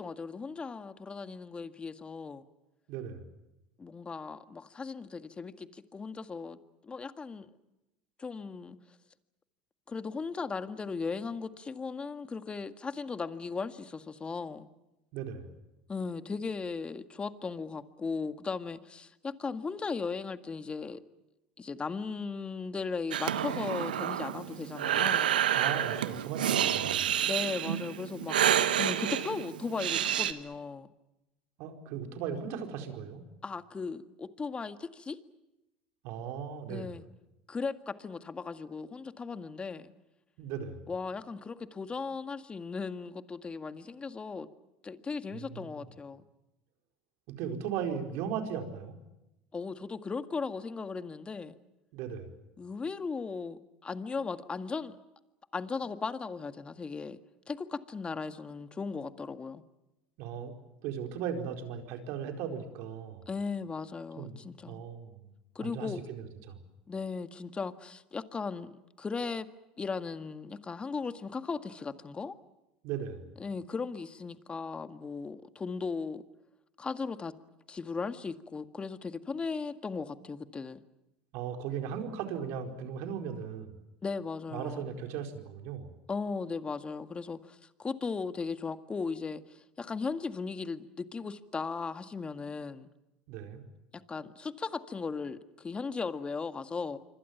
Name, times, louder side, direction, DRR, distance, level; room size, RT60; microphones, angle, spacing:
voice 1, 0.0-2.4 3.8-7.5 8.2-8.8 9.9-14.7 15.9-21.0 21.6-25.4 27.3-30.9 33.4-35.2 36.7-37.1 37.5-39.9 40.9-44.5 44.8-46.2 49.5-51.6 52.6-55.0 55.5-57.2 57.5-59.6 63.3-64.8 65.6-66.0 66.9-69.5 69.8-72.4 73.4-76.2 76.8-77.3 77.7-80.8 84.0-84.9 86.1-92.9 94.1-97.0, left 4 dB, 20° left, 10 dB, 1.8 m, -37 dB
voice 2, 2.9-3.3 15.1-15.5 25.5-27.1 31.6-33.2 36.0-36.9 40.4-40.9 45.3-45.8 47.3-49.0 51.9-52.3 60.2-60.5 60.8-63.2 64.2-65.2 65.6-66.6 72.8-73.3 81.3-83.8 84.5-85.9 93.3-93.6, right 7 dB, 60° right, 5 dB, 4.6 m, -37 dB
Breathing, 23.1-30.3, right 10 dB, 85° right, 1.4 m, -29 dB
27.0 x 25.0 x 7.2 m, 0.97 s
hypercardioid pair, 85°, 5 cm